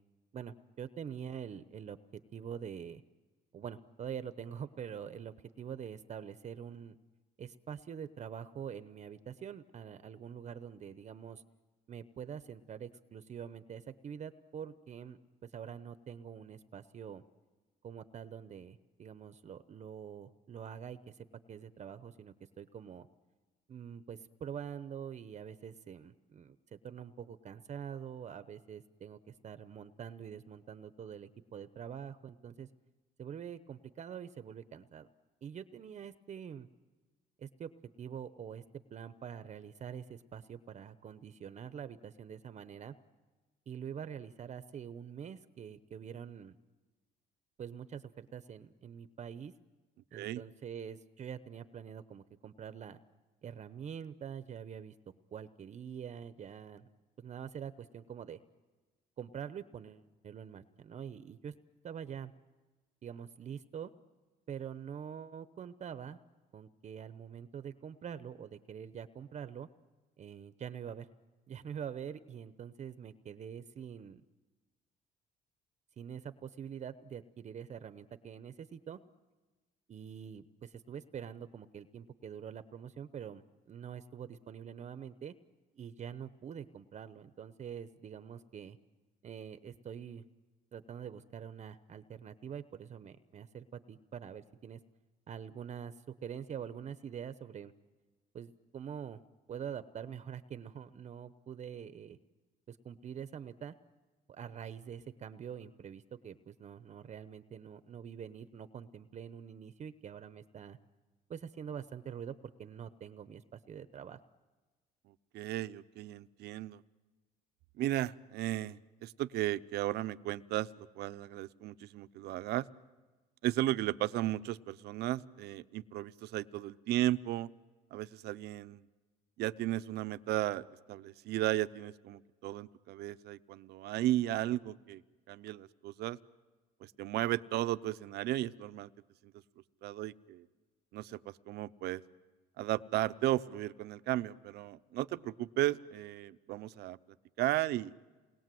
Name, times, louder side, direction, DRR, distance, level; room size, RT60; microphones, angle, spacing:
voice 1, 0.3-3.0 3.5-7.0 7.4-11.4 11.9-15.2 15.5-17.2 17.8-23.1 23.7-32.7 33.2-35.1 35.4-36.7 37.4-37.7 38.0-38.6 38.9-43.0 43.7-46.5 47.6-49.5 50.1-53.0 53.4-54.9 55.3-56.9 57.2-58.4 59.2-61.6 61.8-62.3 63.0-63.9 64.5-66.2 66.5-69.7 70.2-71.1 71.5-74.2 76.0-79.0 79.9-85.3 85.7-88.8 89.2-90.2 90.7-94.8 95.3-95.9 96.2-97.7 98.3-99.2 99.5-102.2 102.7-103.7 104.3-110.8 111.3-114.2, right 8 dB, 40° right, 12 dB, 0.9 m, -45 dB
voice 2, 115.3-116.8 117.8-122.7 123.4-127.5 127.9-128.8 129.4-135.0 135.3-136.2 136.8-138.9 139.2-139.3 139.8-140.5 140.9-142.0 142.6-147.0 147.4-147.9, right 14 dB, 75° right, 13 dB, 0.8 m, -35 dB
28.5 x 21.0 x 7.7 m, 1.3 s
cardioid pair, 110°, 17 cm